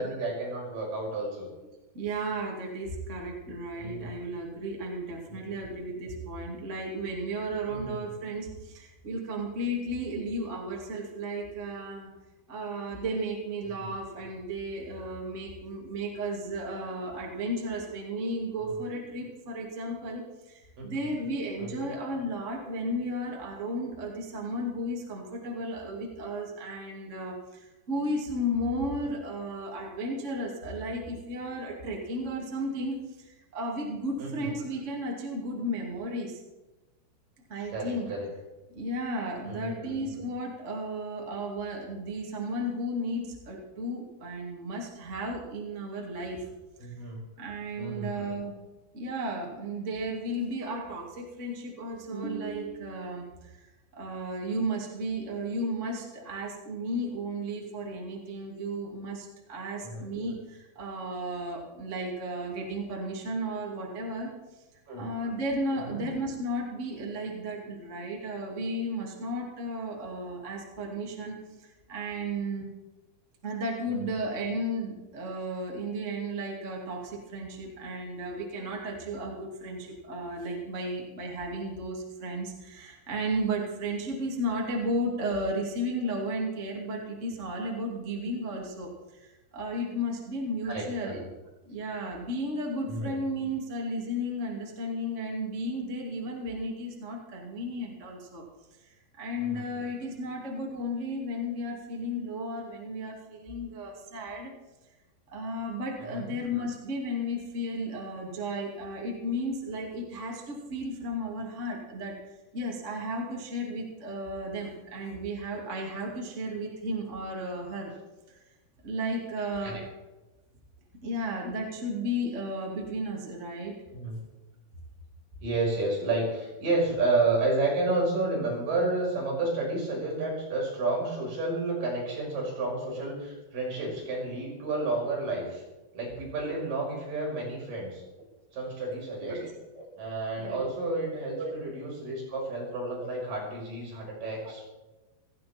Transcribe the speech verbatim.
I think I cannot work out also. Yeah, that is correct, right? I will agree. I will definitely agree with this point. Like when we are around our friends, we'll completely leave ourselves. Like uh, uh, they make me laugh and they uh, make make us uh, adventurous. When we go for a trip, for example, they we enjoy a lot when we are around uh, the someone who is comfortable uh, with us and. Uh, who is more uh, adventurous. Uh, like if you are trekking or something, uh, with good friends we can achieve good memories, I Correct, think. correct. Yeah, that is Mm-hmm. what uh, our the someone who needs uh, to and must have in our life. Mm-hmm. And Mm-hmm. uh, yeah, there will be a toxic friendship also. Like um uh, you must be uh, you must ask me only for anything. You must ask me uh, like uh, getting permission or whatever. Uh, there no, there must not be like that, right? Uh, we must not uh, uh, ask permission, and and that would uh, end uh, in the end like a toxic friendship, and uh, we cannot achieve a good friendship uh, like by by having those friends. And but friendship is not about uh, receiving love and care, but it is all about giving also. Uh, it must be Correct, mutual. correct. Yeah, being a good friend means uh, listening, understanding, and being there even when it is not convenient also. And uh, it is not about only when we are feeling low or when we are feeling uh, sad, uh, but uh, there must be when we feel uh, joy. Uh, it means like it has to feel from our heart that yes, I have to share with uh, them, and we have I have to share with him or uh, her. Like Correct. uh, yeah, that should be uh, between us, right? Mhm. Yes, yes. Like, yes, uh, as I can also remember, some of the studies suggest that uh, strong social connections or strong social friendships can lead to a longer life. Like, people live long if you have many friends, some studies suggest. Yes. And Yeah. also, it helps to reduce risk of health problems like heart disease, heart attacks.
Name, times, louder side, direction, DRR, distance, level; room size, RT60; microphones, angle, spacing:
voice 1, 0.0-1.5 3.8-4.1 5.3-5.5 7.7-8.1 13.8-13.9 20.8-21.0 21.6-21.9 34.2-34.5 37.7-38.3 39.4-40.2 46.8-47.2 47.8-48.3 59.8-60.1 64.9-65.1 65.9-66.0 90.6-91.2 92.9-93.2 99.4-99.8 106.1-106.3 119.6-119.7 123.9-124.2 125.4-133.2 133.5-135.6 135.9-138.0 138.5-139.4 140.0-144.6, right 2 dB, 45° right, -3 dB, 7.1 m, -31 dB
voice 2, 1.9-12.1 12.5-36.4 37.5-38.2 38.7-46.5 46.8-46.9 47.4-48.5 48.9-64.6 65.0-72.7 73.4-91.3 91.6-98.4 98.8-98.9 99.2-104.5 105.3-112.1 112.5-117.9 118.8-119.8 121.0-123.7 125.9-126.0 139.2-139.5 139.7-139.8 140.3-140.7 141.3-141.5 143.0-143.1 144.4-144.7, equal, 25° right, -1 dB, 1.7 m, -34 dB
18.0 x 15.5 x 4.4 m, 1.1 s
omnidirectional pair, 5.5 m